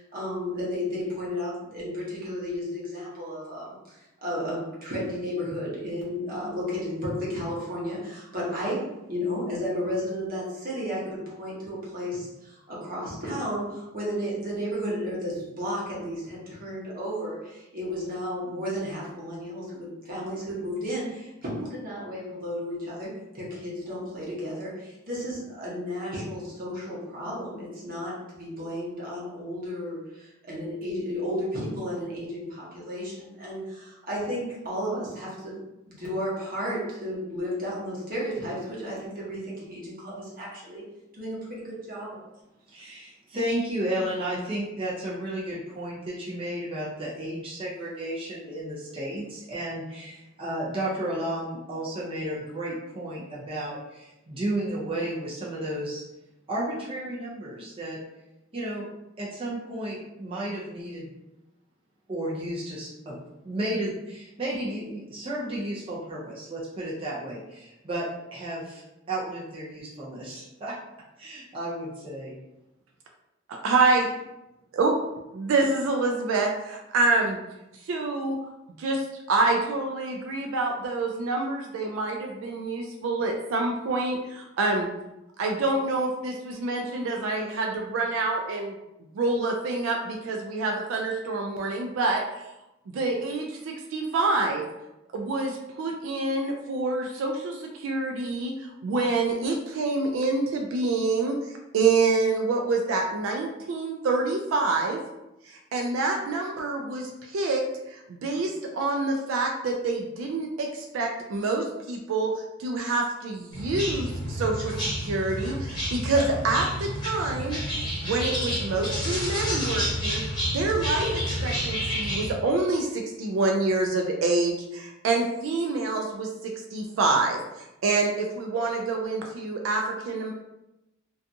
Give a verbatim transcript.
Um, and they they pointed out in particular, they used an example of, um, a a trendy neighborhood in, uh located in Berkeley, California, but I you know, as I'm a resident of that city, I could point to a place across town where the nei the neighborhood, or this block at least, had turned over. It was now more than half millennials who had families who had moved in. People did not wave hello to each other. Their kids don't play together. This is a national social problem. It's not to be blamed on older and an age older people and an aging population, and I think all of us have to do our part to live down those stereotypes, which I think the Rethinking Aging Club is actually doing a pretty good job of. Thank you, Ellen. I think that's a really good point that you made about the age segregation in the States. And uh, Doctor Alam also made a great point about doing away with some of those arbitrary numbers that, you know, at some point might have needed or used as a, made it, maybe served a useful purpose, let's put it that way, but have outlived their usefulness, I would say. Hi. Oh, this is Elizabeth. Um, so just, I totally agree about those numbers. They might have been useful at some point. Um, I don't know if this was mentioned as I had to run out and roll a thing up because we have a thunderstorm warning, but the age sixty-five was put in for Social Security when it came into being in, what was that, nineteen thirty-five, and that number was picked based on the fact that they didn't expect most people to have to use Social Security, because at the time, when it was mostly men working, their life expectancy was only sixty-one years of age, and females was sixty-five. And if we want to go into African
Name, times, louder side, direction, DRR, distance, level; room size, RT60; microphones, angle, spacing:
voice 1, 0.0-8.8 9.1-35.6 35.9-40.8 41.1-42.3, equal, 45° right, -6 dB, 1.0 m, -33 dB
voice 2, 42.7-56.0 56.5-58.0 58.5-58.9 59.2-61.1 62.1-63.2 63.4-70.8 71.2-72.4, right 1 dB, 30° right, -6 dB, 0.5 m, -33 dB
voice 3, 73.5-74.1 74.8-74.9 75.4-77.4 77.8-78.4 78.8-84.9 85.4-88.8 89.1-92.5 92.9-94.7 95.1-105.0 105.4-117.6 118.0-120.2 120.5-130.3, right 3 dB, 85° right, 1 dB, 0.3 m, -27 dB
sound 1, 113.5-122.3, equal, 25° left, 1.0 m, -30 dB
2.5 x 2.3 x 2.6 m, 0.93 s
head